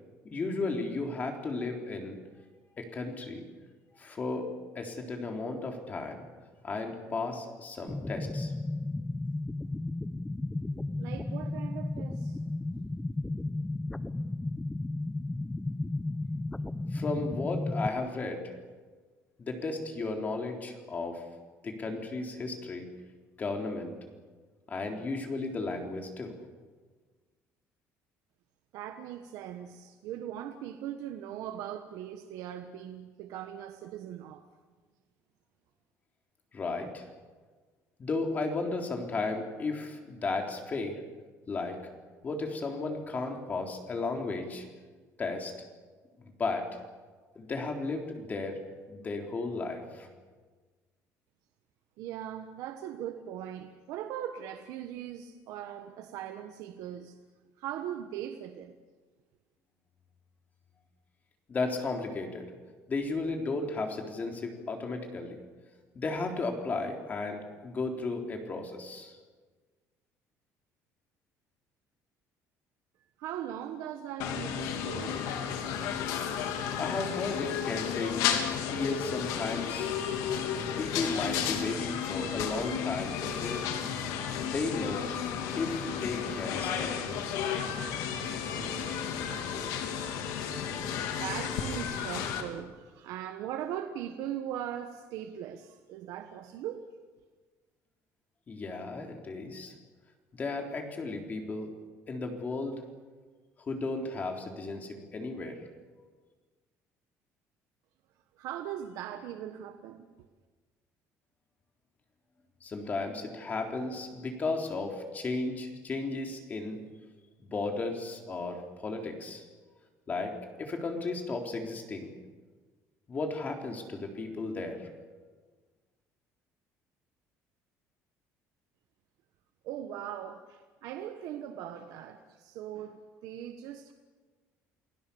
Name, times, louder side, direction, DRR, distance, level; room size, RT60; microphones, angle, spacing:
voice 1, 0.2-2.2 2.8-3.4 4.0-4.5 4.7-6.2 6.6-8.5 16.9-18.5 19.4-21.2 21.6-22.9 23.4-24.0 24.7-26.3 36.5-37.0 38.0-41.0 41.5-41.8 42.2-44.7 45.2-45.5 46.2-46.7 47.4-48.6 48.9-50.1 61.5-62.4 62.9-65.4 65.9-69.2 76.8-78.2 78.7-80.0 80.8-83.6 84.4-85.1 85.6-87.2 98.5-99.7 100.3-101.7 102.1-102.8 103.6-105.6 112.6-116.8 117.4-119.4 120.1-122.1 123.1-124.9, left 3 dB, 30° left, 3 dB, 3.9 m, -34 dB
sound 1, 7.9-17.9, left 2 dB, 10° left, 0.7 m, -34 dB
voice 2, 11.0-12.4 28.7-34.4 52.0-57.2 57.6-58.7 73.2-75.4 78.4-78.6 83.0-83.2 91.2-96.9 108.4-110.1 129.6-133.9, right 10 dB, 75° right, 6 dB, 1.4 m, -40 dB
sound 2, 74.2-92.4, left 8 dB, 90° left, 3.1 m, -33 dB
29.5 x 19.5 x 7.1 m, 1.4 s
cardioid pair, 140°, 6 cm